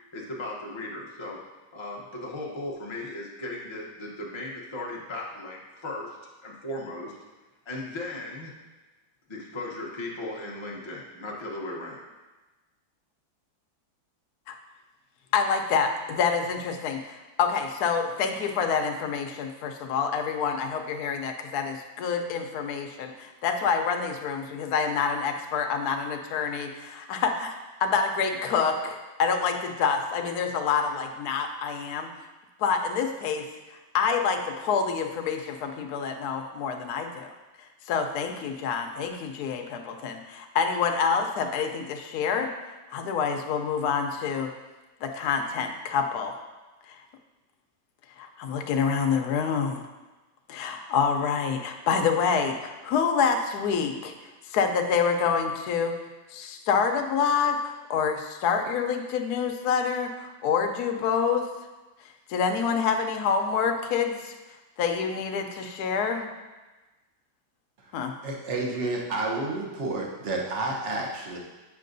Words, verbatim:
It's about the reader. So, uh, but the whole goal for me is getting the, the domain authority backlink first and foremost, and then the exposure of people in LinkedIn, not the other way around. I like that. That is interesting. Okay, so thank you for that information, first of all. Everyone, I hope you're hearing that because that is good information. That's why I run these rooms, because I am not an expert. I'm not an attorney. I'm not a great cook. I don't like the dust. I mean, there's a lot of like not I am. But in this case, I like to pull the information from people that know more than I do. So thank you, John. Thank you, G A Pimpleton. Anyone else have anything to share? Otherwise, we'll move on to the content couple. I'm looking around the room. All right. By the way, who last week said that they were going to start a blog or start your LinkedIn newsletter or do both? Did anyone have any homework, kids, that you needed to share? Huh. Adrienne, I will report that I actually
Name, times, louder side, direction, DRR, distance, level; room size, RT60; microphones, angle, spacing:
voice 1, 0.1-1.4 1.7-6.2 6.4-7.2 7.7-8.5 9.3-12.0, left 2 dB, 50° left, -3 dB, 0.3 m, -36 dB
voice 2, 15.3-32.1 32.6-33.5 33.9-37.3 37.9-42.5 42.9-44.5 45.0-46.4 46.9-47.0 48.2-49.8 50.5-54.1 54.5-55.9 56.3-61.5 62.3-64.4 64.8-66.3 67.9-68.1, left 6 dB, 70° left, 4 dB, 1.0 m, -27 dB
voice 3, 68.2-71.4, right 2 dB, 45° right, -1 dB, 1.1 m, -30 dB
8.3 x 6.0 x 2.6 m, 1.2 s
omnidirectional pair, 2.1 m